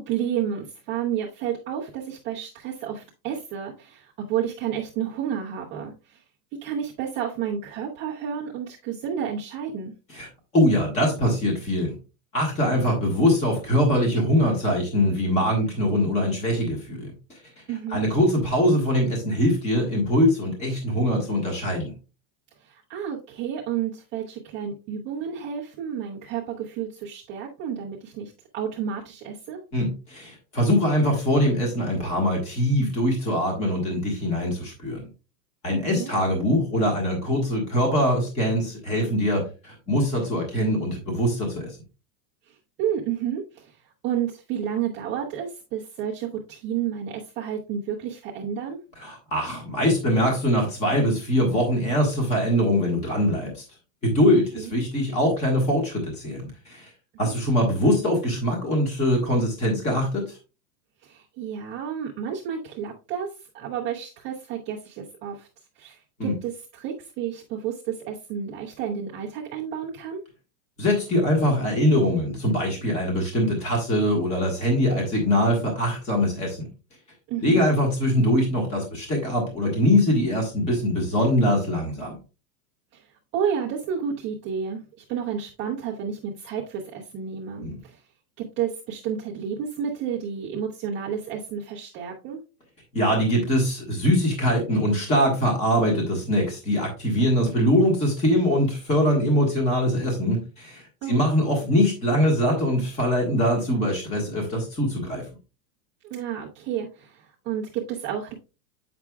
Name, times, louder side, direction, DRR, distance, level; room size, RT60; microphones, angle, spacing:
voice 1, 0.0-6.2 6.6-9.9 17.7-18.0 22.6-29.6 35.7-36.1 42.4-48.8 54.5-54.7 57.2-57.3 61.0-70.2 77.3-77.7 82.9-84.8 85.1-88.0 88.4-92.4 101.0-101.3 106.1-108.3, right 8 dB, 15° right, -6 dB, 0.7 m, -31 dB
voice 2, 10.5-11.9 12.3-17.1 17.9-21.9 29.7-35.0 35.6-41.7 49.0-53.6 54.0-56.9 57.2-60.2 66.2-66.3 70.8-76.7 77.4-82.2 87.6-87.8 92.9-105.2, equal, 15° left, 0 dB, 1.4 m, -23 dB
9.3 x 5.9 x 2.3 m, 0.31 s
supercardioid pair, 180°, 49 cm